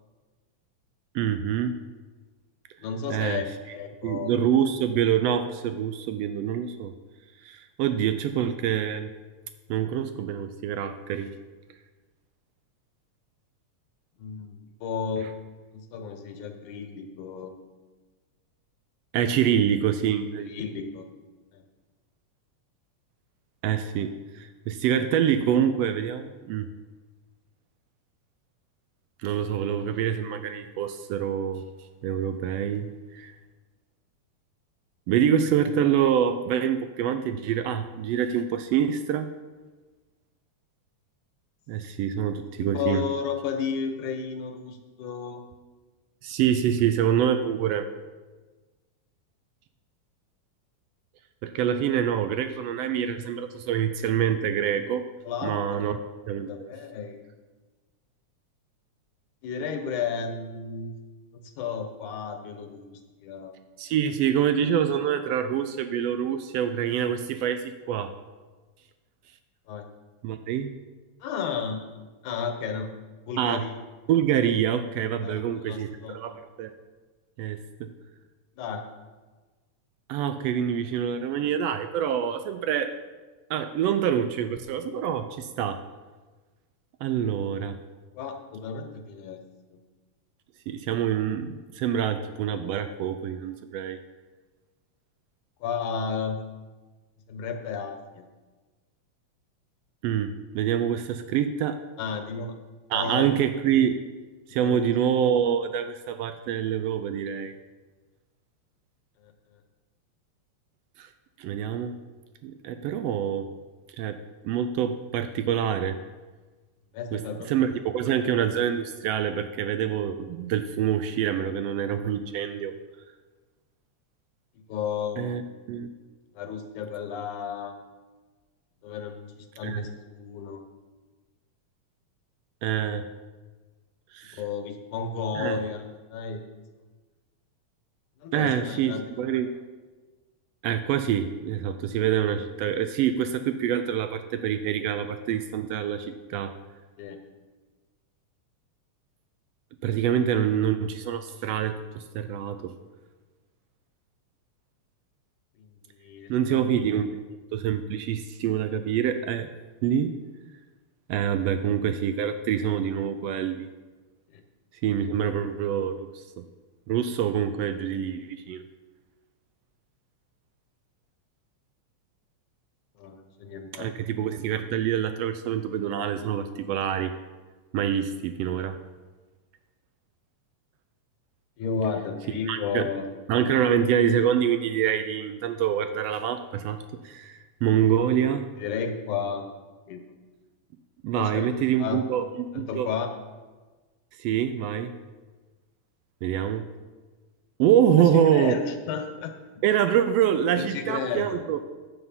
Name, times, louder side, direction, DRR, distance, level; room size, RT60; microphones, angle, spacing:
voice 1, 1.1-1.8 3.1-3.4 4.0-6.9 7.4-9.1 9.7-11.3 15.2-15.3 19.1-20.5 23.6-26.7 29.2-31.6 32.0-33.4 35.1-39.3 41.7-43.0 46.2-47.9 51.4-55.0 55.4-56.0 56.3-56.7 63.8-68.1 70.2-70.7 73.4-73.6 74.1-76.7 77.4-77.9 80.1-83.0 83.5-85.8 87.0-87.8 90.7-94.0 100.0-101.8 102.9-104.0 104.5-107.6 111.0-111.1 111.4-111.9 112.4-113.5 114.0-114.2 114.4-116.0 117.1-122.8 125.2-125.4 125.7-125.9 129.6-129.8 132.6-133.0 134.1-134.4 135.3-135.6 138.3-139.5 140.6-146.5 149.8-152.7 156.3-157.2 157.5-159.5 159.8-160.2 161.1-163.7 164.8-166.4 166.9-168.6 173.7-177.1 177.7-178.8 182.5-182.9 183.3-188.5 191.0-192.3 192.5-192.9 194.2-194.9 196.2-196.7 197.6-198.6 199.6-201.6, right 9 dB, 85° right, 9 dB, 1.4 m, -26 dB
voice 2, 2.8-3.5 3.7-4.4 14.2-15.3 15.7-17.5 20.5-21.0 21.5-21.6 42.6-45.4 55.3-56.0 56.5-57.2 59.4-60.9 61.3-63.5 69.7-69.8 71.2-71.9 72.2-72.9 73.3-73.7 75.2-76.2 78.6-78.8 88.2-89.4 95.6-96.4 97.3-98.2 102.0-102.5 102.9-103.3 104.6-104.9 109.2-109.3 116.9-117.8 124.7-125.4 126.4-127.7 128.8-130.6 134.4-135.8 136.1-136.4 138.2-139.0 147.0-147.2 155.6-156.7 164.3-164.4 173.0-173.9 181.6-183.1 188.6-189.5 189.9-190.0 191.2-191.5 191.8-192.0 192.7-193.1 198.0-199.3 200.6-201.4, left 6 dB, 90° left, 5 dB, 2.5 m, -33 dB
9.6 x 7.9 x 5.6 m, 1.3 s
omnidirectional pair, 3.4 m